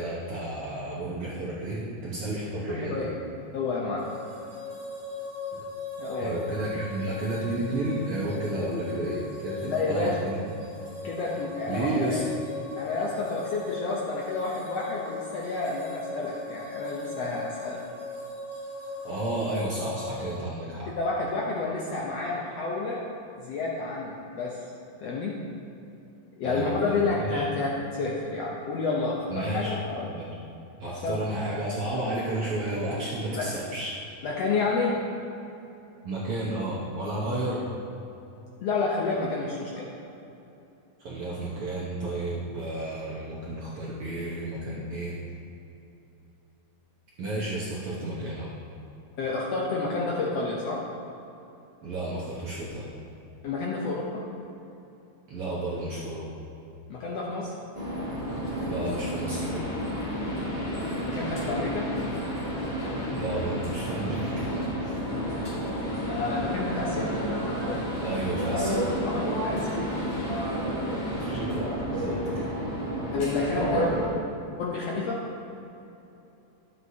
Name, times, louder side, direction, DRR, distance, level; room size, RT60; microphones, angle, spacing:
voice 1, 0.0-3.0 5.5-5.6 6.1-10.4 11.7-12.2 19.0-20.9 26.4-27.4 29.3-29.8 30.1-30.4 30.8-33.9 36.0-37.7 41.0-45.2 47.2-48.5 51.8-52.9 55.3-56.3 58.7-59.6 63.1-64.4 64.8-65.0 68.0-68.8 71.1-72.5, right 1 dB, 65° right, -6 dB, 1.4 m, -32 dB
voice 2, 3.5-4.0 6.0-6.4 9.6-10.2 11.0-12.2 12.8-17.8 20.9-23.0 23.4-24.6 25.0-25.4 26.4-30.1 31.0-31.1 33.3-33.4 34.2-35.0 38.6-39.9 49.2-50.8 53.4-54.2 56.9-57.5 60.1-60.3 61.0-61.9 66.0-67.1 69.0-70.4 73.1-73.9 74.5-75.2, left 3 dB, 70° left, -3 dB, 1.5 m, -30 dB
sound 1, 4.0-20.4, left 3 dB, 35° right, 2.5 m, -38 dB
sound 2, 57.7-74.1, equal, 40° left, 2.7 m, -30 dB
11.5 x 7.7 x 2.8 m, 2.9 s
omnidirectional pair, 3.7 m